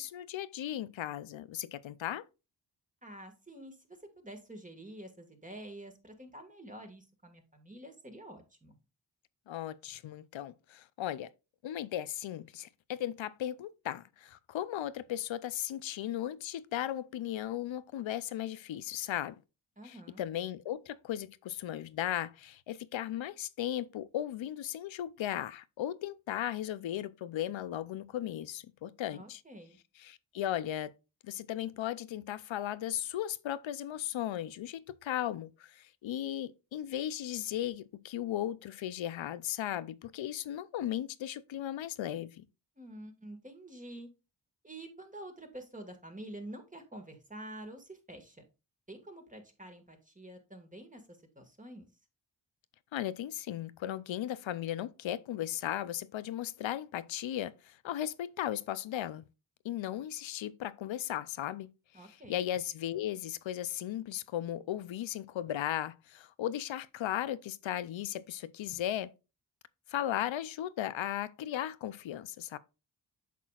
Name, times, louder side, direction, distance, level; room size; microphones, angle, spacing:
voice 1, 0.0-2.2 9.5-11.3 11.6-19.4 19.8-29.4 30.0-30.9 31.2-42.4 52.9-59.3 59.6-61.7 62.3-69.1 69.9-72.6, left 12 dB, 85° left, 0.6 m, -36 dB
voice 2, 3.0-8.8 19.8-20.2 29.1-29.8 42.8-44.1 44.6-48.4 48.9-51.9 61.9-62.4, right 1 dB, 15° right, 1.8 m, -48 dB
8.3 x 6.0 x 2.4 m
cardioid pair, 60°, 45 cm